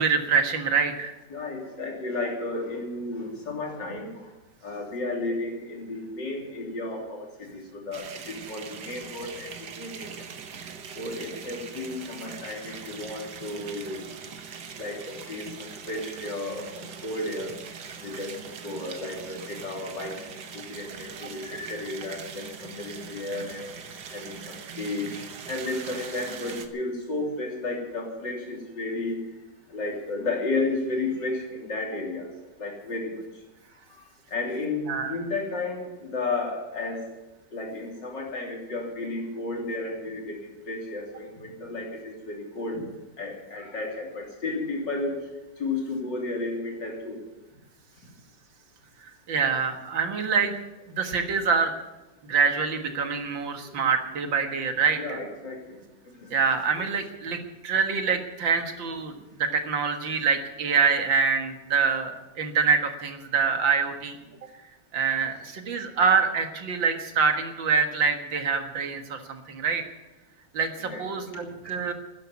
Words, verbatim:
Very refreshing, right? Yeah, exactly. Like uh, in summertime, uh, we are living in the main area of our city. So the it is called the main road and the main area. So in every summertime, if you want to like uh, feel some fresh air, some cold air, we just go uh, like uh, take our bike, scooty, and then go visit the relax and something in the air and having some tea. And then sometimes when you feel so fresh, like the fresh is very like uh, the air is very fresh in that areas, like very much. And in winter time, the as like in summertime, if you are feeling cold there and you're getting fresh air, so in winter like it is very cold at, at that time. But still, people choose to go there in winter too. Yeah, I mean, like the cities are gradually becoming more smart day by day, right? Yeah, exactly. Mhm. Yeah, I mean, like literally, like thanks to the technology like A I and the Internet of Things, the IoT, uh, cities are actually like starting to act like they have brains or something, right? Like suppose Exactly. like uh,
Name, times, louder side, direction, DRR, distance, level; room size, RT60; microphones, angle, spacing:
voice 1, 0.0-1.1 34.9-35.2 49.3-50.5 50.9-51.7 52.2-55.0 56.3-64.2 64.9-69.8 70.5-71.9, right 5 dB, 80° right, 6 dB, 2.4 m, -25 dB
voice 2, 1.3-4.3 4.6-10.2 11.0-14.1 14.8-17.5 18.0-18.4 18.6-23.7 24.1-29.2 29.7-32.3 32.6-33.2 34.3-37.0 37.5-42.9 43.2-45.2 45.6-47.2 55.0-55.8 56.0-56.3 56.8-56.9 70.8-71.0 71.7-71.8, left 2 dB, 65° left, 0 dB, 4.0 m, -33 dB
sound 1, 7.9-26.7, right 6 dB, 65° right, 1.8 m, -41 dB
13.5 x 10.5 x 9.6 m, 1.0 s
omnidirectional pair, 2.0 m